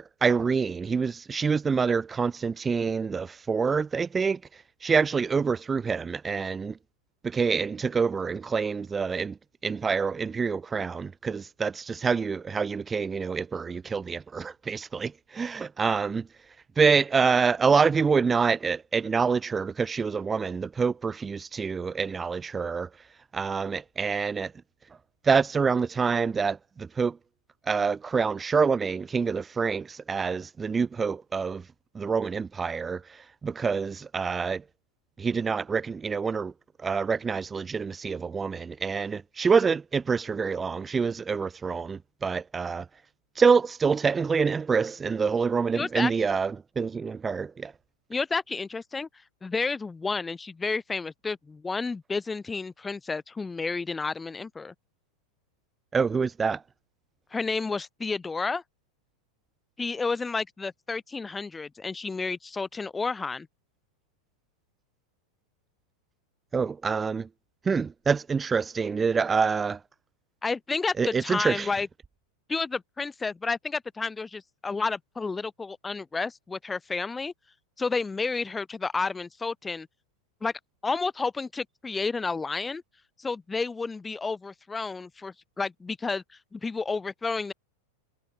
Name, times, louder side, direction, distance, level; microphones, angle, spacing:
voice 1, 0.0-6.8 7.2-9.4 9.6-16.3 16.8-22.9 23.3-24.5 25.2-27.2 27.7-31.6 31.9-34.6 35.2-36.5 36.8-42.9 43.3-47.7 55.9-56.6 66.5-67.3 67.6-69.8 71.0-71.7, right 5 dB, 15° right, 1.2 m, -26 dB
voice 2, 45.7-46.1 48.1-49.1 49.4-54.7 57.3-58.6 59.8-63.5 70.4-71.9 72.5-77.3 77.8-79.9 80.4-80.5 80.8-82.8 83.2-86.2 86.5-87.5, left 4 dB, 10° left, 1.9 m, -31 dB
figure-of-eight pair, 90°, 0 cm